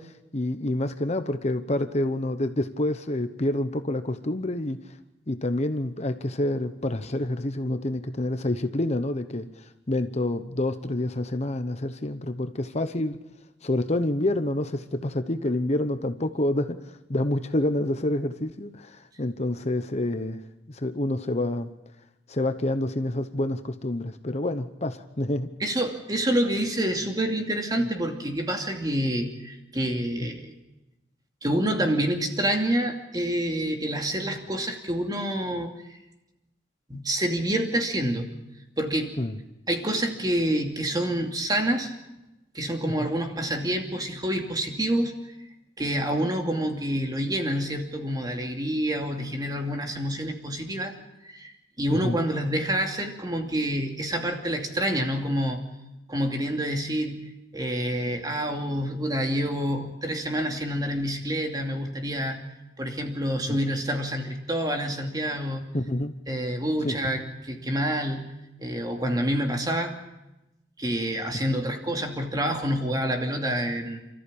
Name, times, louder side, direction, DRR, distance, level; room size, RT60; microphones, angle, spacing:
voice 1, 0.0-4.9 5.3-13.2 13.6-20.4 20.7-21.7 22.3-25.5 39.2-39.3 43.0-43.1 51.9-52.2 63.5-63.6 65.7-66.1 66.8-66.9 71.5-71.6, left 1 dB, 40° left, 9 dB, 1.0 m, -28 dB
voice 2, 25.6-30.5 31.4-35.7 36.9-38.3 38.8-39.2 39.7-41.9 42.5-45.1 45.8-50.9 51.2-51.5 51.8-55.6 56.1-62.4 62.8-65.7 66.3-68.3 68.6-69.9 70.8-74.0, right 1 dB, 25° right, 3 dB, 2.6 m, -27 dB
28.5 x 14.0 x 8.7 m, 0.96 s
head